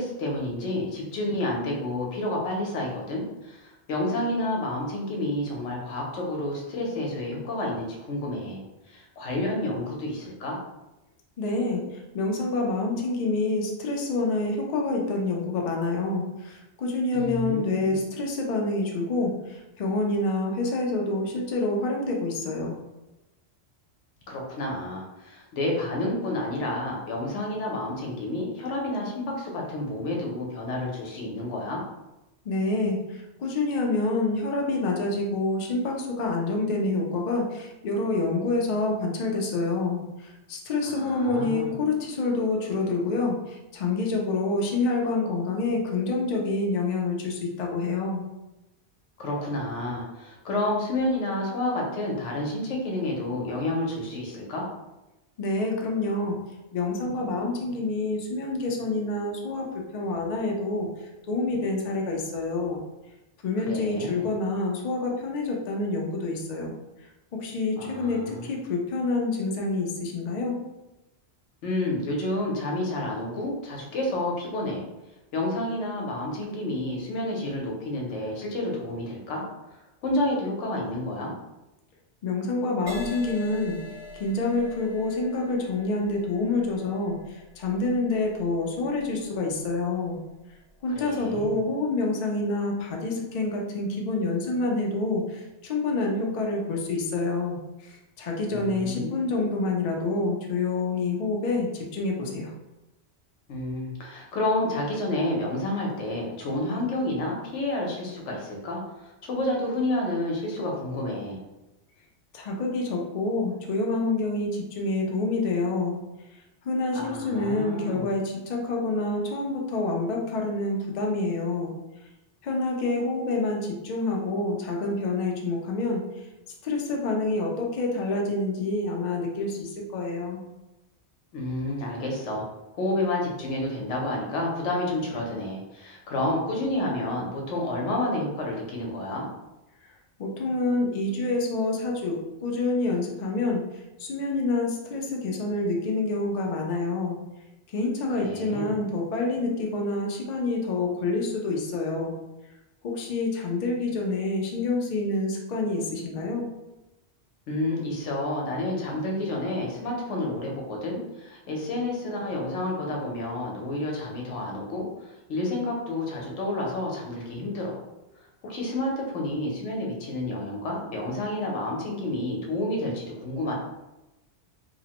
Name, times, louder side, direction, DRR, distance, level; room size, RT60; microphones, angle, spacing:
voice 1, 0.0-10.6 17.1-17.9 24.3-31.8 40.8-41.7 49.2-54.7 63.6-64.3 67.8-68.5 71.6-74.9 75.3-79.4 80.0-81.3 91.0-91.6 98.5-99.5 103.5-111.4 116.9-118.1 131.3-132.4 132.7-139.3 148.1-148.8 157.5-167.8 168.2-173.5, left 1 dB, 90° left, -1 dB, 1.0 m, -30 dB
voice 2, 11.4-22.7 32.4-48.2 55.4-56.4 56.7-62.8 63.4-66.7 67.3-70.6 82.2-83.8 84.2-90.2 90.8-102.5 112.3-116.0 116.6-121.7 122.4-126.0 126.6-130.4 139.8-139.9 140.2-143.6 144.0-147.2 147.7-152.1 152.8-156.5, left 2 dB, 55° left, 0 dB, 0.5 m, -27 dB
Crash cymbal, 82.9-90.5 91.2-91.5, left 1 dB, 25° left, 1.0 m, -45 dB
2.8 x 2.0 x 2.8 m, 0.99 s
omnidirectional pair, 1.2 m